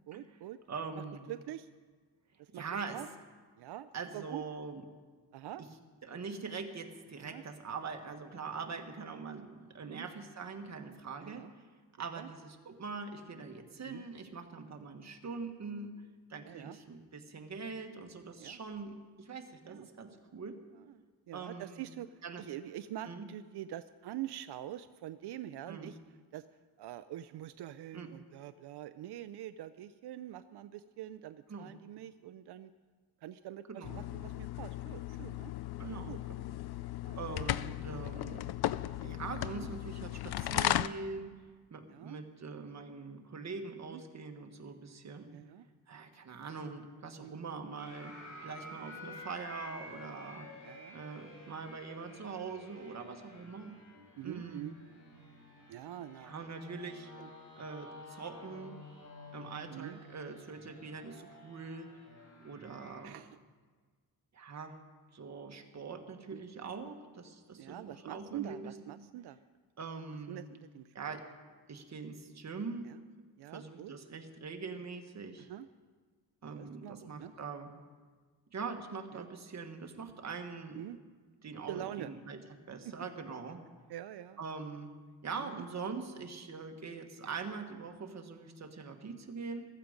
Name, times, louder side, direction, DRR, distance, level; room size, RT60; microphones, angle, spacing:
voice 1, 0.1-0.6 1.0-1.7 2.4-2.6 2.9-3.1 3.6-4.4 5.3-5.6 7.2-7.4 8.7-8.8 9.9-10.1 11.2-11.5 12.1-12.3 13.8-14.1 16.4-16.8 18.4-18.6 19.6-19.9 20.7-26.0 26.3-26.4 26.8-32.7 33.2-35.5 36.1-36.2 37.0-37.4 39.4-39.7 41.9-42.2 43.9-44.0 45.3-45.7 47.2-47.4 49.0-49.2 50.6-51.0 54.2-54.7 55.7-56.3 57.2-57.3 59.7-60.0 61.1-61.3 63.0-63.4 66.3-66.4 67.6-69.4 70.3-71.2 72.8-73.0 73.4-73.9 75.4-75.7 76.4-77.3 79.1-79.3 80.7-81.0 81.7-82.1 82.8-82.9 83.9-84.4 85.4-85.7, right 12 dB, 85° right, 12 dB, 0.5 m, -45 dB
voice 2, 0.7-1.2 2.5-3.0 3.9-4.8 6.0-11.4 12.0-20.6 21.3-21.8 22.2-22.4 23.1-23.3 25.7-25.9 27.9-28.1 31.5-31.7 33.7-34.3 35.8-36.5 37.1-38.5 39.0-41.3 41.7-45.4 45.9-50.5 50.9-53.8 54.2-54.7 56.2-57.1 57.6-58.7 59.3-61.9 62.4-63.1 64.3-64.8 65.1-68.7 69.8-70.4 70.9-71.3 71.7-72.9 73.5-75.5 76.4-77.7 78.5-80.8 81.4-83.6 84.4-84.9 85.2-89.7, right 4 dB, 45° right, 5 dB, 1.4 m, -43 dB
sound 1, 33.8-40.9, left 14 dB, 75° left, 0.5 m, -36 dB
sound 2, 47.8-63.0, left 2 dB, 50° left, 4.6 m, -52 dB
15.0 x 14.0 x 5.1 m, 1.5 s
wide cardioid pair, 130°, 38 cm